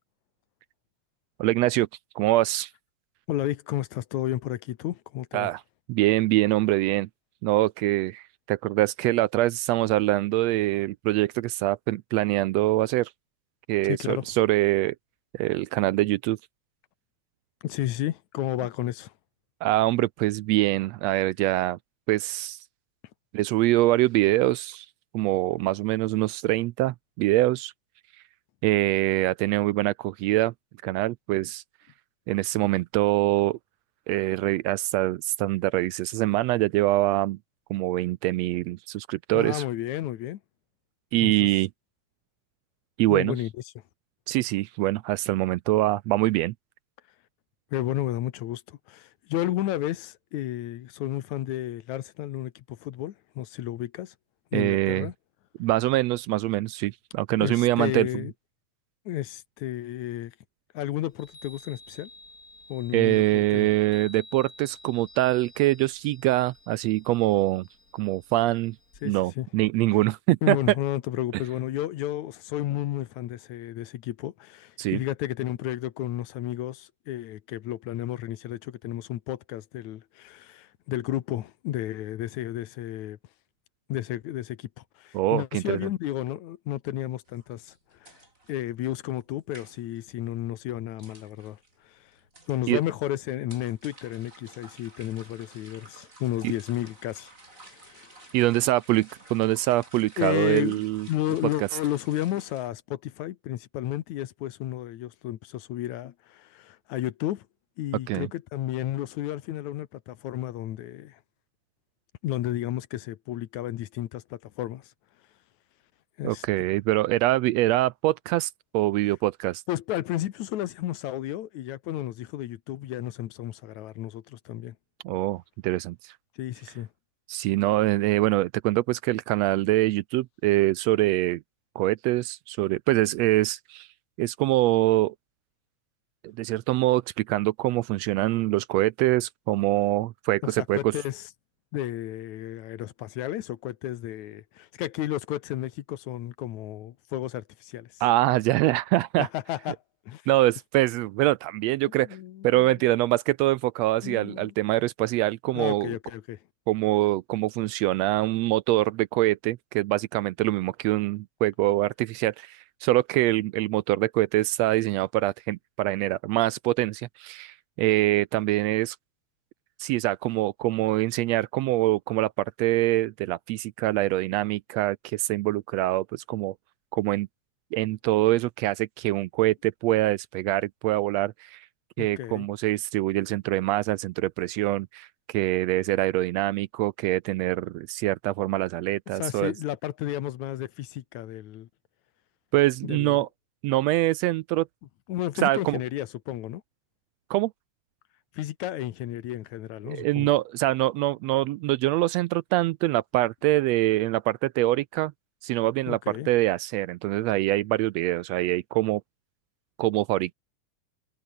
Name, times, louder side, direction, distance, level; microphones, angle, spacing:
voice 1, 1.4-1.9 2.1-2.7 5.3-5.6 5.9-7.1 7.4-13.1 13.7-14.9 15.3-16.4 19.6-21.8 22.1-22.6 23.3-24.9 25.1-27.7 28.6-30.5 30.8-31.6 32.3-33.6 34.1-37.4 37.7-39.6 41.1-41.7 43.0-43.3 44.3-46.5 54.5-55.1 55.6-58.1 62.9-67.7 67.9-68.8 69.0-70.6 74.8-75.0 85.1-85.8 92.7-92.8 98.3-101.1 101.6-101.7 108.1-108.3 116.2-119.6 125.0-126.1 127.3-131.4 131.7-133.9 134.2-135.1 136.2-140.9 148.0-149.3 150.3-152.1 152.4-155.9 156.7-169.0 169.8-176.5 176.9-177.3 177.7-181.7 182.0-189.5 192.5-193.3 193.6-194.7 195.4-195.8 197.3-197.5 199.8-205.1 205.4-206.0 206.3-209.0 209.8-210.3, right 17 dB, 80° right, 1.6 m, -24 dB
voice 2, 3.3-5.5 13.8-14.3 17.6-19.1 39.3-40.4 41.2-41.5 43.1-43.5 47.7-54.1 54.5-55.1 57.4-58.3 59.1-60.3 60.7-62.1 62.7-63.7 69.0-69.5 70.4-83.2 83.9-87.8 88.0-88.2 88.5-91.6 91.8-92.1 92.5-97.3 97.6-98.1 100.2-100.8 101.1-107.5 107.8-111.2 112.2-114.9 116.2-116.4 119.7-124.8 126.4-126.9 140.4-141.2 141.7-148.0 149.2-149.8 150.1-150.2 152.0-152.8 154.0-154.5 155.5-156.4 182.0-182.5 189.1-191.7 192.8-193.2 195.1-196.6 198.3-200.3 205.9-206.3, left 13 dB, 85° left, 2.4 m, -32 dB
Chime, 61.1-69.2, left 2 dB, 30° left, 8.5 m, -52 dB
sound 1, 87.3-102.7, right 2 dB, 25° right, 6.6 m, -53 dB
omnidirectional pair, 3.3 m